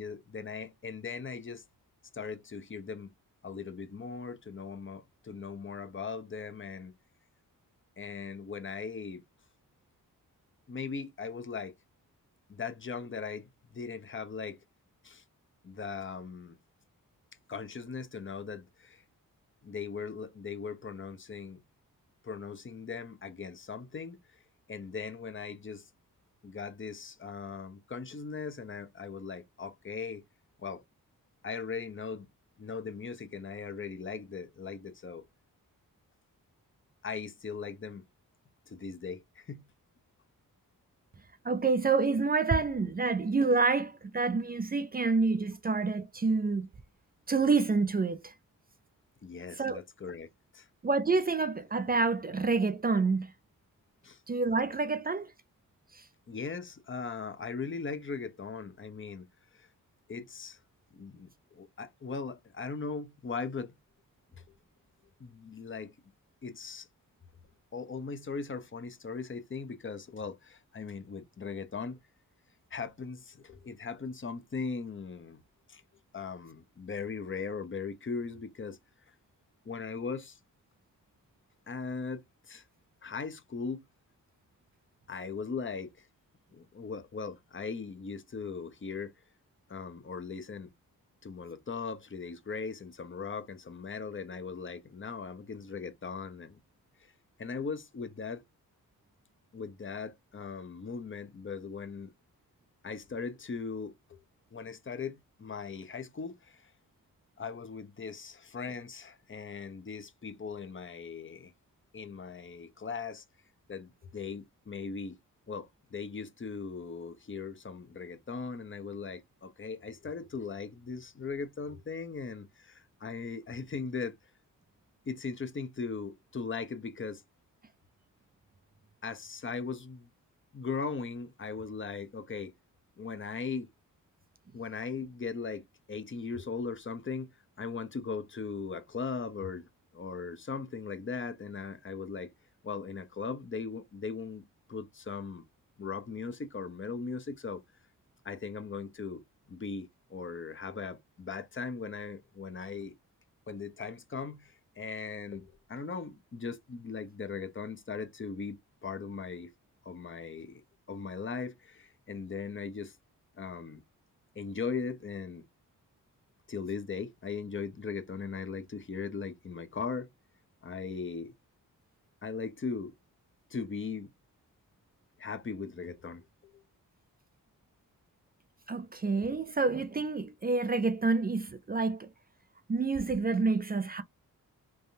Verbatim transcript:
then I and then I just started to hear them a little bit more, to know mo- to know more about them. and and when I maybe I was like that young that I didn't have like the um, consciousness to know that they were they were pronouncing pronouncing them against something. And then when I just got this um, consciousness, and I, I was like, okay, well, I already know know the music, and I already liked it liked it, so I still like them to this day. Okay, so it's more than that you like that music and you just started to to listen to it. Yes, So, that's correct. what do you think ab- about reggaeton? Do you like reggaeton? Yes, uh, I really like reggaeton. I mean, it's I, well, I don't know why, but like it's all, all my stories are funny stories, I think, because, well, I mean, with reggaeton happens it happens something um very rare or very curious, because when I was at high school, I was like, well, well I used to hear um or listen to Molotov, Three Days Grace, and some rock and some metal, and I was like, no, I'm against reggaeton. and and I was with that with that um, movement. But when I started to when I started my high school, I was with these friends and these people in my in my class that they maybe, well, they used to hear some reggaeton, and I was like, okay, I started to like this reggaeton thing. And I I think that it's interesting to to like it, because as I was growing, I was like, okay, when I when I get like eighteen years old or something, I want to go to a club or or something like that. And I, I was like, well, in a club they w- they won't put some rock music or metal music, so I think I'm going to be or have a bad time when I when I when the times come. And I don't know, just like the reggaeton started to be part of my of my of my life, and then I just um enjoyed it. And till this day I enjoyed reggaeton, and I like to hear it like in my car. I i like to to be happy with reggaeton. Okay, so you think uh, reggaeton is like music that makes us happy?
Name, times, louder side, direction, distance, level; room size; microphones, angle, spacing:
voice 1, 0.0-1.6 2.1-3.1 3.4-6.9 8.0-9.2 10.7-11.7 12.5-14.6 15.0-15.2 15.6-16.6 17.5-19.0 19.6-21.6 22.2-24.4 24.7-25.9 26.4-30.2 30.6-30.8 31.4-32.3 32.6-35.3 37.0-38.0 38.7-39.7 49.2-50.7 54.0-54.2 56.3-59.7 60.1-60.6 60.9-63.7 64.4-64.5 65.2-65.9 66.4-66.9 67.7-72.0 72.7-75.4 75.7-75.8 76.1-78.8 79.1-79.2 79.6-80.4 81.7-82.6 83.0-83.8 85.1-86.1 86.5-89.1 89.7-90.7 91.2-96.6 97.4-98.4 99.5-102.1 102.8-104.2 104.5-106.7 107.4-111.5 111.9-113.2 113.7-115.2 115.5-124.1 125.1-127.2 129.0-130.1 130.5-132.5 133.0-133.7 134.5-137.3 137.6-139.7 139.9-142.3 142.6-145.4 145.8-147.6 148.2-149.2 149.5-152.9 153.5-159.5 159.8-160.6 160.9-163.0 163.4-163.8 164.3-165.4 166.5-170.1 170.6-171.3 172.2-172.9 173.5-174.1 175.2-176.6, left 5 dB, 35° left, 0.7 m, -39 dB
voice 2, 41.4-46.7 47.3-48.3 49.6-49.8 50.8-53.3 54.3-55.3 55.9-56.0 178.7-182.1 182.7-184.0, right 4 dB, 25° right, 0.4 m, -28 dB
3.4 x 2.2 x 2.6 m
cardioid pair, 60°, 37 cm